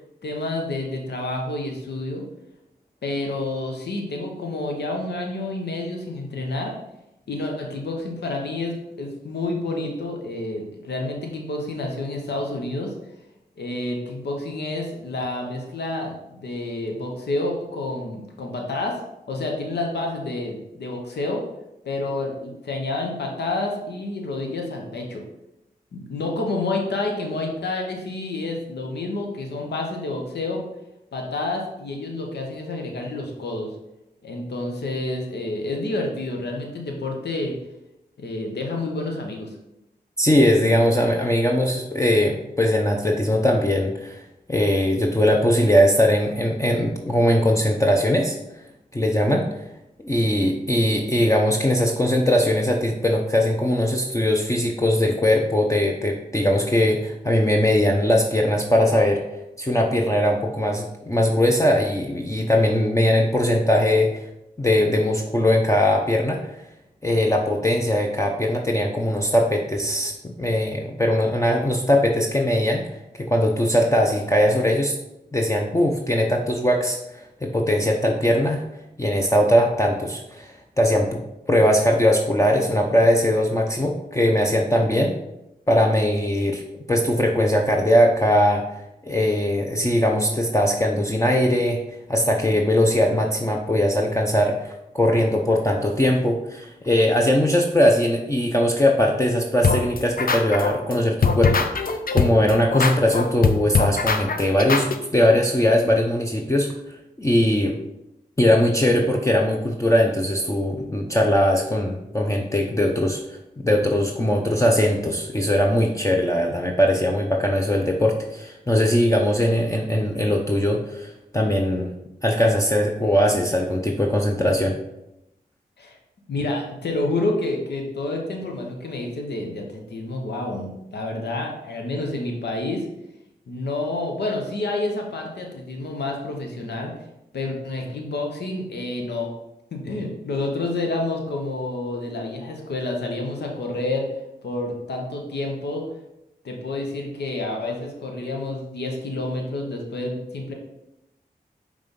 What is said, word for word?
temas de, de trabajo y estudio, pero sí, tengo como ya un año y medio sin entrenar y no, el kickboxing para mí es, es muy bonito. Eh, realmente kickboxing nació en Estados Unidos. Eh, kickboxing es la mezcla de boxeo con, con patadas, o sea, tiene las bases de, de boxeo, pero se añaden patadas y rodillas al pecho. No como Muay Thai, que Muay Thai sí es lo mismo, que son bases de boxeo, patadas, y ellos lo que hacen es agregarle los codos. Entonces, eh, es divertido, realmente el deporte eh, deja muy buenos amigos. Sí, es, digamos, a mí, a mí, digamos, eh, pues en atletismo también eh, yo tuve la posibilidad de estar en, en, en- como en concentraciones, que le llaman, y, y- y digamos que en esas concentraciones a ti, bueno, se hacen como unos estudios físicos del cuerpo, te, te- digamos que a mí me medían las piernas para saber si una pierna era un poco más, más gruesa y, y también medían el porcentaje de, de músculo en cada pierna, eh, la potencia de cada pierna, tenían como unos tapetes, eh, pero unos, una- unos tapetes que medían que cuando tú saltabas y caías sobre ellos, decían, uff, tiene tantos watts de potencia en tal pierna y en esta otra tantos. Te hacían pu- pruebas cardiovasculares, una prueba de C dos máximo que me hacían también para medir pues tu frecuencia cardíaca, eh, si digamos te estabas quedando sin aire, hasta qué velocidad máxima podías alcanzar corriendo por tanto tiempo. Eh, hacían muchas pruebas y, y digamos que aparte de esas pruebas técnicas que te ayudaban a conocer tu cuerpo, como era una concentración, tú estabas con gente de, varios, de varias ciudades, varios municipios y, y era muy chévere porque era muy cultural, entonces tú charlabas con, con gente de otros, de otros, como otros acentos y eso era muy chévere, la verdad, me parecía muy bacano eso del deporte. No sé si digamos en, en, en, en lo tuyo también alcanzaste o haces algún tipo de concentración. Mira, te lo juro que, que toda esta información que me dices de, de atletismo, wow, la verdad, al menos en mi país, no, bueno, sí hay esa parte de atletismo más profesional, pero en el kickboxing, eh, no. Nosotros éramos como de la vieja escuela, salíamos a correr por tanto tiempo. Te puedo decir que a veces corríamos diez kilómetros, después simplemente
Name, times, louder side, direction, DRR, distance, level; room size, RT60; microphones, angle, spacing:
voice 1, 0.2-2.2 3.0-6.7 7.3-12.9 13.6-19.0 19.3-21.4 21.8-25.2 25.9-30.6 31.1-33.7 34.2-37.6 38.2-39.5 125.8-126.0 126.3-132.9 133.5-136.9 137.3-139.3 139.7-144.1 144.4-145.8 146.4-150.5, left 2 dB, 80° left, 2 dB, 0.9 m, -29 dB
voice 2, 40.2-48.4 48.9-49.6 50.0-59.2 59.6-64.2 64.6-66.4 67.0-70.1 70.4-72.8 73.2-75.0 75.3-78.6 79.0-81.2 81.5-85.2 85.7-86.6 86.9-88.7 89.0-91.8 92.1-107.8 108.4-113.4 113.6-121.9 122.2-124.8, left 1 dB, 20° left, 1 dB, 0.7 m, -20 dB
sound 1, 99.6-100.9 101.2-104.9, left 5 dB, 60° left, 0.6 m, -21 dB
5.4 x 3.3 x 5.2 m, 0.88 s
cardioid pair, 45°, 17 cm